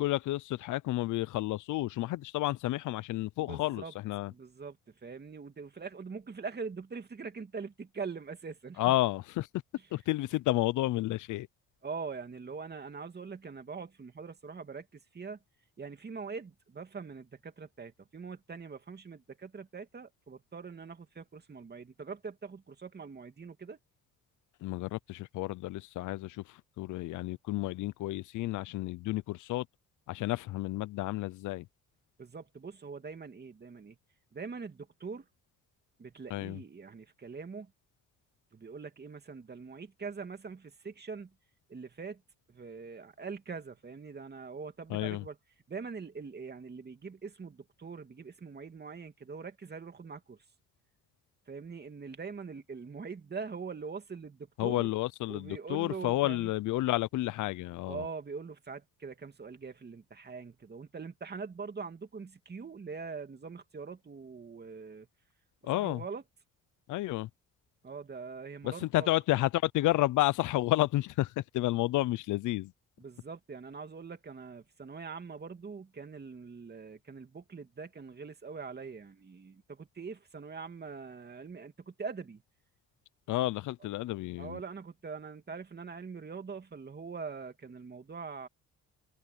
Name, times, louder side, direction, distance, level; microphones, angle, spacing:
voice 1, 0.0-4.3 8.8-9.5 9.9-11.5 24.6-26.4 26.8-29.7 30.1-31.7 36.3-36.6 44.9-45.2 54.6-58.0 65.6-66.0 66.9-67.3 68.6-72.7 83.3-84.6, left 17 dB, 80° left, 0.6 m, -31 dB
voice 2, 3.4-3.9 4.3-8.9 9.8-9.9 11.8-15.4 15.8-23.8 32.2-34.0 34.3-35.3 36.0-37.7 38.5-41.3 41.7-42.2 42.5-45.4 45.7-50.4 51.5-54.9 55.3-56.5 57.9-65.1 65.7-66.2 67.8-69.1 73.0-82.4 84.4-88.5, right 5 dB, 35° right, 2.7 m, -43 dB
cardioid pair, 90°, 30 cm